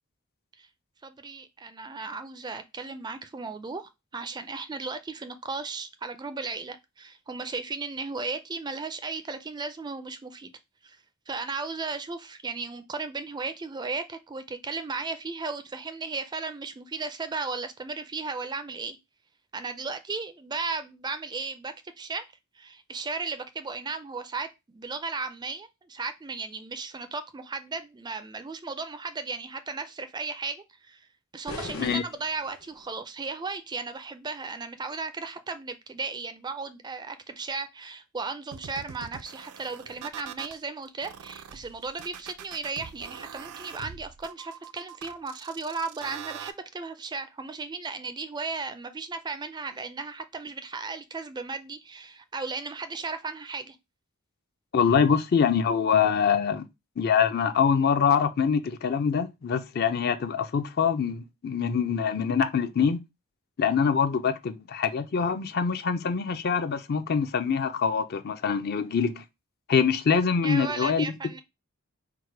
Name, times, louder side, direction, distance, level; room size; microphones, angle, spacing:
voice 1, 1.0-10.5 10.8-11.0 11.3-19.0 19.5-22.2 22.6-31.1 31.3-53.8 70.4-71.4, right 4 dB, 20° right, 0.4 m, -35 dB
sound 1, 31.5-32.9, left 2 dB, 70° left, 0.9 m, -40 dB
sound 2, 38.5-40.6 41.0-46.5, right 8 dB, 80° right, 0.5 m, -43 dB
voice 2, 54.7-56.6 57.0-63.0 63.6-69.2 69.7-71.0, left 6 dB, 45° left, 0.4 m, -24 dB
4.7 x 2.1 x 4.5 m
head